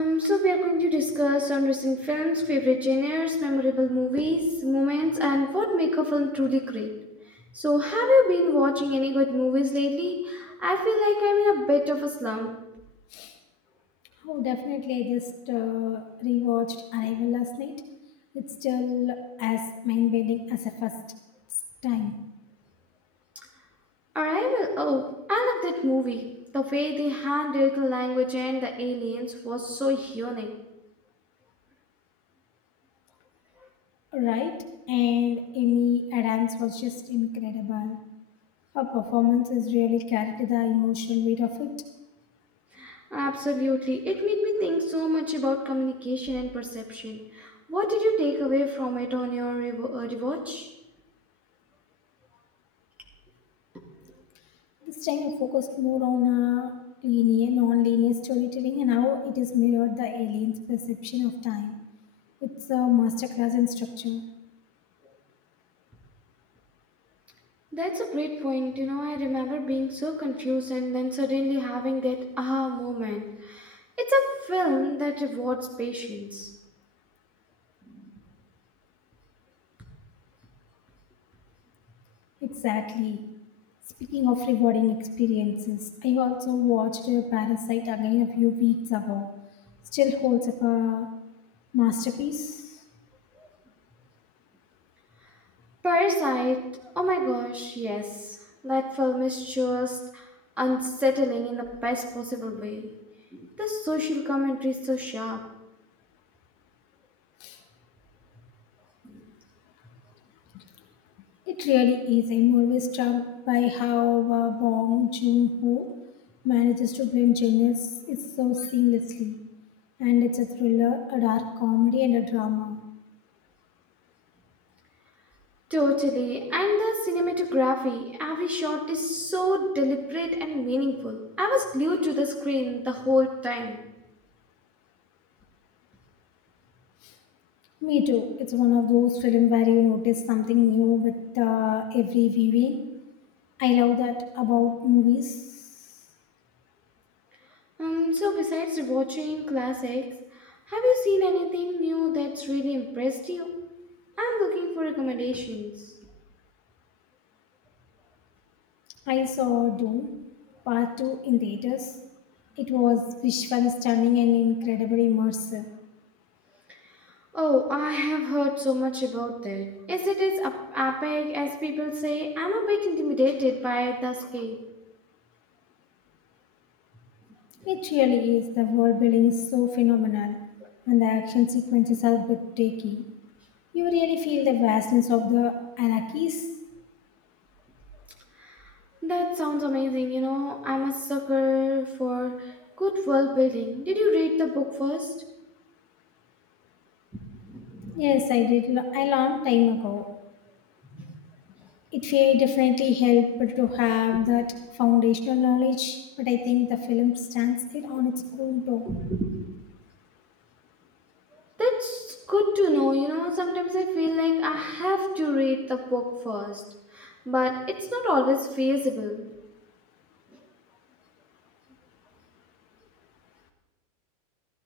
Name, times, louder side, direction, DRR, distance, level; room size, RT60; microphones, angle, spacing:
voice 1, 0.0-6.9 7.5-12.5 21.9-22.0 24.1-25.0 25.3-26.2 26.5-30.5 42.8-50.7 67.7-73.8 74.1-76.5 77.9-78.1 93.4-93.5 95.8-96.6 97.0-98.4 98.6-100.3 100.6-102.9 103.3-105.4 109.0-109.2 118.6-118.7 125.7-133.8 147.8-150.0 150.4-153.5 154.2-155.9 167.3-174.6 188.4-188.6 189.0-195.1 197.5-197.9 200.9-201.1 208.9-209.2 211.6-216.6 216.9-219.3, left 1 dB, 5° right, 2 dB, 2.4 m, -26 dB
voice 2, 14.2-17.7 18.3-20.9 21.8-22.1 34.1-34.5 34.9-38.0 38.7-41.7 54.8-56.7 57.0-61.7 62.4-64.2 82.4-83.2 84.1-89.3 89.9-91.1 91.7-92.5 107.4-107.5 111.5-115.8 116.4-119.3 120.0-122.8 137.8-142.8 143.6-145.4 159.1-160.1 160.7-161.9 162.6-165.7 177.6-180.4 180.9-183.0 183.7-186.4 197.9-200.0 201.9-204.4 204.8-208.8, left 11 dB, 50° left, 4 dB, 1.5 m, -24 dB
15.0 x 13.0 x 4.2 m, 0.93 s
supercardioid pair, 135°, 20 cm